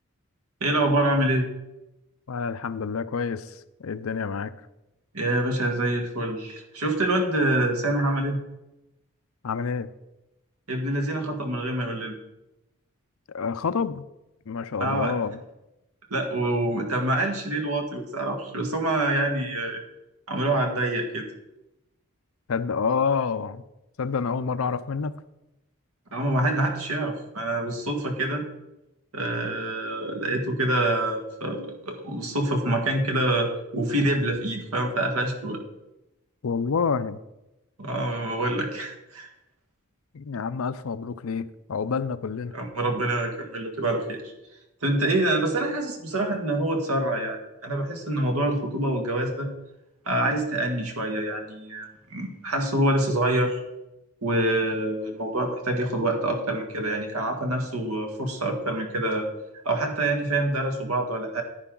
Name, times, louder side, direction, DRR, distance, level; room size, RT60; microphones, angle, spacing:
voice 1, 0.6-1.4 5.1-8.4 10.7-12.1 14.8-15.1 16.1-19.8 20.3-21.3 26.1-28.4 29.1-35.6 37.8-39.3 42.5-44.2 44.8-49.5 50.1-53.6 54.2-59.3 59.7-61.4, right 1 dB, 80° right, 3 dB, 1.7 m, -26 dB
voice 2, 2.3-4.5 9.4-9.9 13.3-14.1 14.5-15.4 22.5-23.6 24.0-25.2 36.4-37.2 40.1-42.5, left 5 dB, 70° left, 14 dB, 0.5 m, -28 dB
10.5 x 9.9 x 3.8 m, 0.95 s
head